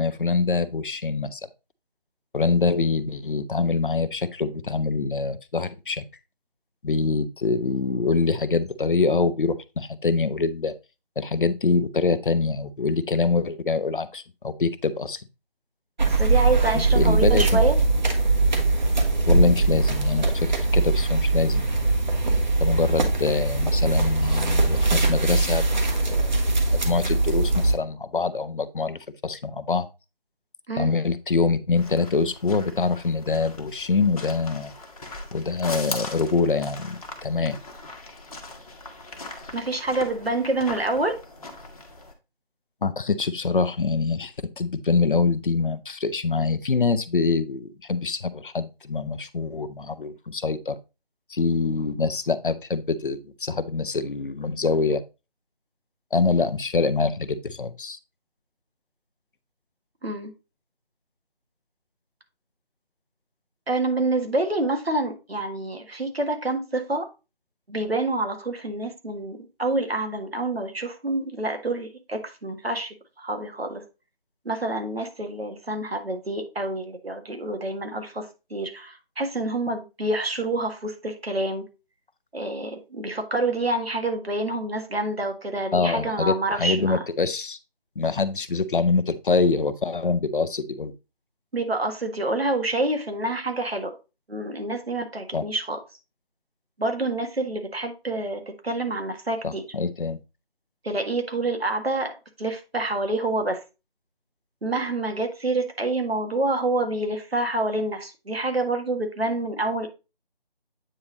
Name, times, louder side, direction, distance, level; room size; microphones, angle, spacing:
voice 1, 0.0-1.4 2.3-6.0 6.8-10.7 11.2-15.2 16.7-17.6 19.3-21.9 22.6-26.3 26.8-29.9 30.8-34.7 35.3-37.6 42.8-50.8 51.3-55.0 56.1-58.0 85.7-87.6 88.0-90.9 95.3-95.4 99.4-100.2, left 4 dB, 60° left, 0.7 m, -25 dB
sound 1, 16.0-27.7, right 3 dB, 50° right, 1.4 m, -21 dB
voice 2, 16.1-17.8 30.7-30.9 39.5-41.2 60.0-60.3 63.7-67.1 67.7-73.8 74.5-81.6 82.3-87.0 91.5-93.9 94.3-95.8 96.8-99.6 100.8-103.6 104.6-109.9, right 2 dB, 85° right, 1.7 m, -27 dB
sound 2, 31.7-42.1, left 2 dB, 35° left, 1.3 m, -39 dB
8.7 x 3.4 x 3.9 m
figure-of-eight pair, 160°, 30 cm